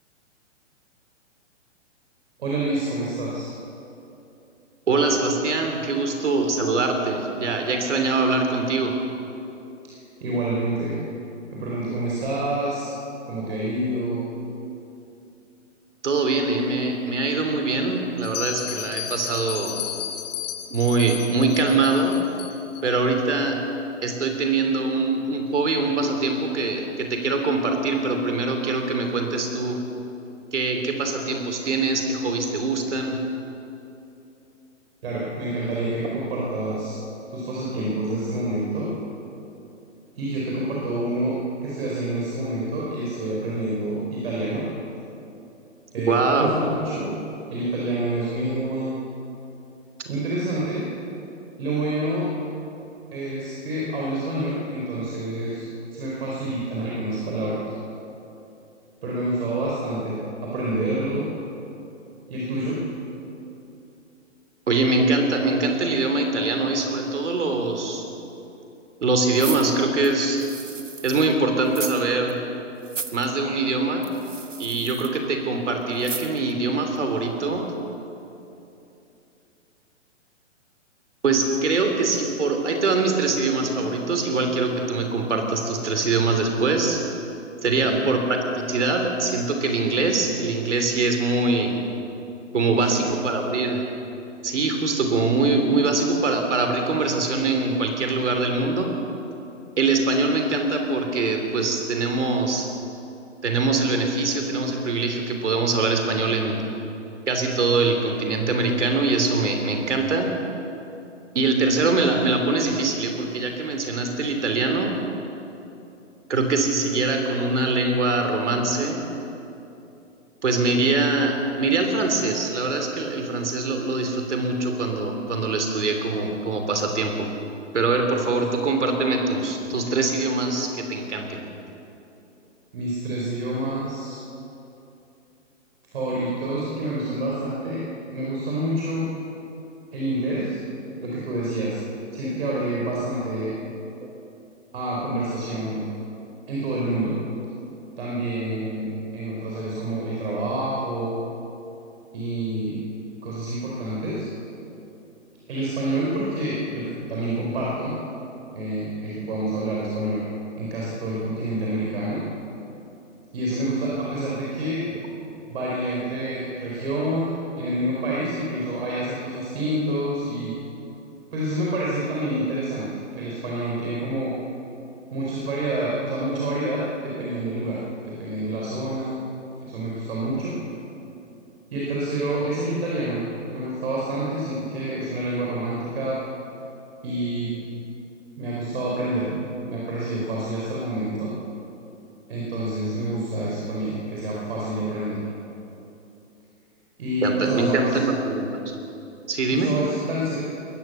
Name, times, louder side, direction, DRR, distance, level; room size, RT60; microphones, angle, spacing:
voice 1, 2.4-3.5 10.2-11.0 11.5-12.9 13.2-14.3 35.0-37.0 37.3-38.9 40.2-44.7 45.9-47.1 47.5-48.9 50.0-50.9 51.6-52.3 53.1-55.7 55.9-57.7 59.0-61.2 62.3-62.8 87.8-88.0 92.7-93.1 124.5-124.6 128.3-128.4 132.7-134.2 135.9-137.8 138.1-139.1 139.9-140.6 141.0-141.8 142.1-143.5 144.7-145.9 146.5-147.2 148.0-151.2 152.1-152.8 153.2-154.3 155.5-157.9 158.5-160.2 160.6-162.2 163.3-164.8 165.5-170.6 171.3-172.9 173.1-174.4 175.1-179.2 179.6-180.6 181.7-183.2 183.5-186.2 187.0-187.6 188.4-191.3 192.3-195.3 197.0-198.0 199.5-200.4, right 1 dB, 50° right, -4 dB, 4.9 m, -27 dB
voice 2, 4.9-9.0 16.0-19.8 20.7-22.2 22.8-23.6 24.0-29.8 30.5-33.2 46.1-46.6 64.7-68.0 69.0-70.4 71.0-72.4 73.1-74.1 74.6-77.7 81.2-87.0 87.6-91.8 92.5-93.8 94.4-98.9 99.8-102.7 103.4-106.6 107.3-110.4 111.3-115.0 116.3-119.0 120.4-127.3 127.7-131.4 197.2-198.5 199.3-199.7, right 3 dB, 70° right, 4 dB, 3.1 m, -23 dB
Bell, 18.2-22.8, left 11 dB, 35° left, 1.3 m, -33 dB
sound 1, 69.3-71.3 71.7-72.0 72.3-72.4 72.8-73.3 74.0-75.2 76.0-76.5 77.0-77.1, right 5 dB, 90° right, 1.2 m, -34 dB
21.5 x 18.5 x 6.9 m, 2.9 s
figure-of-eight pair, 130°, 37 cm